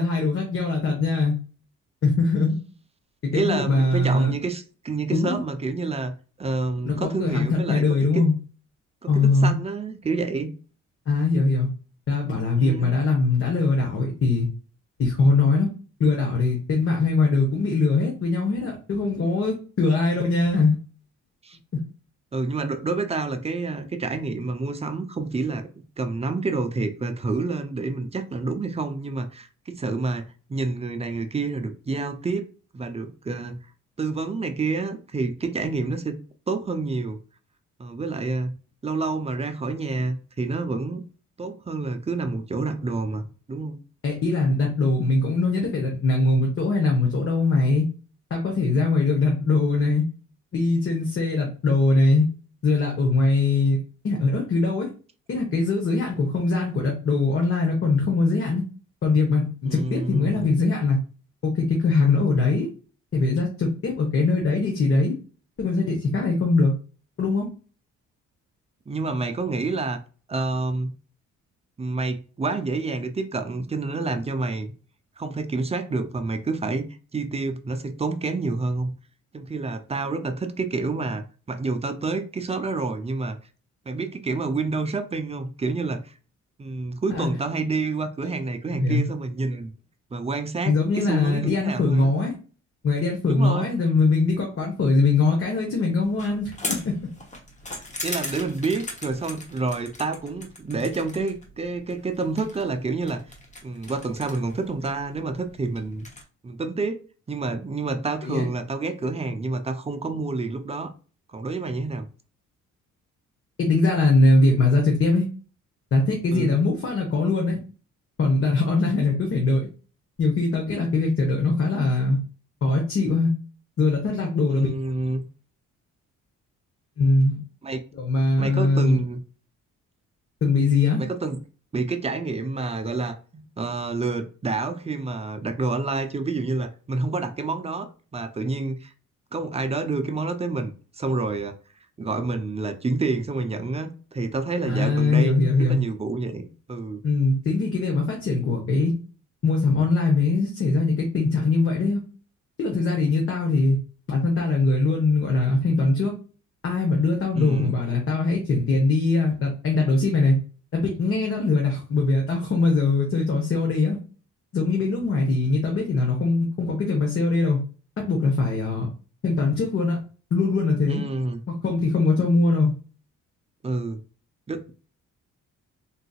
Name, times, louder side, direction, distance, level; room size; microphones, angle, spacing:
voice 1, 0.0-1.4 2.0-2.6 3.2-4.3 5.1-5.4 6.8-8.3 9.1-9.5 11.1-11.7 12.1-14.5 15.0-15.7 16.0-20.8 44.0-47.9 48.3-50.0 50.5-52.3 52.6-53.8 54.0-54.9 55.3-58.6 59.0-61.0 61.4-62.7 63.1-65.1 65.6-66.7 67.2-67.5 87.1-87.3 88.7-89.0 90.7-92.3 92.8-96.5 96.8-96.9 108.2-108.5 113.6-115.3 115.9-117.6 118.2-119.7 120.2-122.2 122.6-123.3 123.8-124.7 127.0-127.4 127.9-129.0 130.4-131.0 144.6-145.8 147.0-148.9 149.4-152.0 152.6-153.8 154.1-156.1 156.6-160.4 160.7-164.0 164.5-167.6 168.0-168.9 169.2-170.0 170.3-171.0 171.6-172.7, left 3 dB, 45° left, 0.9 m, -21 dB
voice 2, 3.3-7.8 8.1-8.2 9.0-10.5 12.6-13.0 21.4-21.6 22.3-25.7 26.0-32.5 32.7-33.6 34.0-36.2 36.5-37.2 37.8-38.6 38.8-41.0 41.4-43.8 59.7-60.5 68.9-70.0 70.3-70.9 71.8-74.7 75.2-76.9 77.1-78.9 79.3-83.4 83.9-86.1 86.6-89.7 90.1-92.1 93.3-93.7 98.0-103.2 103.6-106.1 106.4-107.0 107.3-110.9 111.3-112.1 116.3-116.6 124.5-125.2 127.6-127.9 128.4-129.2 131.0-131.4 131.7-133.2 133.6-138.9 139.3-141.6 142.0-147.0 157.3-157.7 170.9-171.4 173.6-174.0 174.5-174.7, right 3 dB, 20° right, 0.5 m, -28 dB
sound 1, 96.0-106.2, left 2 dB, 25° left, 0.9 m, -39 dB
3.9 x 2.5 x 2.3 m
cardioid pair, 90°, 30 cm